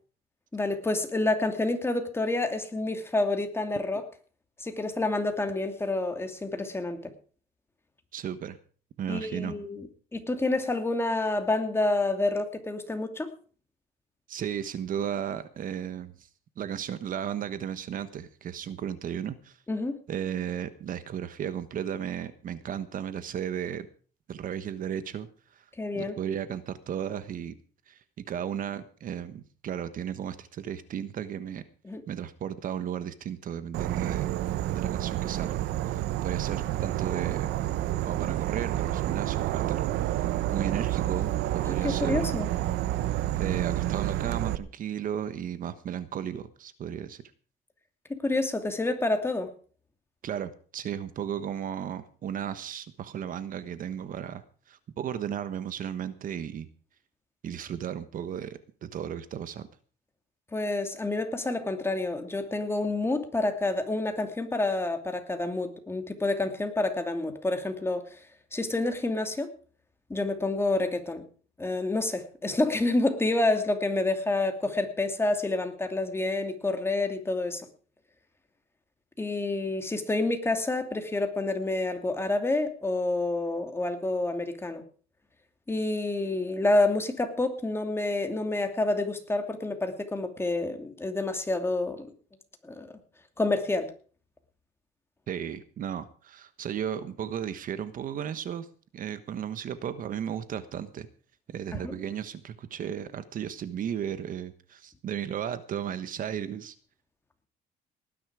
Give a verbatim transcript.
Vale, pues la canción introductoria es mi favorita en el rock. Si quieres te la mando también, pero es impresionante. Súper, me imagino. ¿Y, y tú tienes alguna banda de rock que te guste mucho? Sí, sin duda, eh, la canción, la banda que te mencioné antes, que es Zoom cuarenta y uno, Ujú. eh, la discografía completa me, me encanta, me la sé de, del revés y el derecho, Qué las bien. podría cantar todas y, y cada una, eh, claro, tiene como esta historia distinta que me, Ujú. me transporta a un lugar distinto dependiendo de, de la canción que sale. Podría ser tanto de como para correr, para el gimnasio, para estar muy enérgico, o podría Qué ser curioso. eh, acostado en la cama, tranquilo y más melancólico, se podría decir. Qué curioso, te sirve para todo. Claro, sí, es un poco como un as bajo la manga que tengo para un poco ordenarme emocionalmente y, y disfrutar un poco de, de todo lo que está pasando. Pues a mí me pasa lo contrario. Yo tengo un mood para cada, una canción para, para cada mood, un tipo de canción para cada mood. Por ejemplo, si estoy en el gimnasio, yo me pongo reggaetón. Eh, no sé, es lo que me motiva, es lo que me deja coger pesas y levantarlas bien y correr y todo eso. Y si estoy en mi casa, prefiero ponerme algo árabe o, o algo americano. Y la música pop no me, no me acaba de gustar porque me parece como que es demasiado eh, comercial. Sí, no. O sea, yo un poco difiero un poco con eso, eh, con la música pop. A mí me gusta bastante. Eh, desde Ajá. pequeño siempre escuché harto Justin Bieber, eh, Demi Lovato, Miley Cyrus.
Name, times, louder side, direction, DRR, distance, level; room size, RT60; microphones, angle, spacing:
voice 1, 0.5-4.0 4.6-7.1 9.1-13.3 19.7-20.0 25.8-26.2 31.8-32.0 41.7-42.5 48.1-49.5 60.5-68.2 68.5-69.5 70.1-71.3 71.6-77.6 79.2-84.8 85.7-92.1 92.6-92.9 93.4-93.9 101.7-102.0, left 2 dB, 15° left, 6 dB, 2.7 m, -28 dB
voice 2, 8.1-8.6 9.0-9.5 14.3-16.1 16.6-19.6 20.1-23.9 24.3-25.6 26.0-27.5 27.9-31.6 32.1-34.3 34.7-37.5 38.0-40.1 40.5-42.3 43.4-47.2 50.2-54.4 54.7-56.7 57.4-59.7 95.3-98.7 98.9-101.1 101.5-106.7, right 9 dB, 55° right, 12 dB, 1.3 m, -35 dB
Insect / Frog, 33.7-44.6, right 14 dB, 80° right, 0.8 m, -29 dB
19.0 x 10.5 x 4.9 m, 0.41 s
cardioid pair, 110°, 17 cm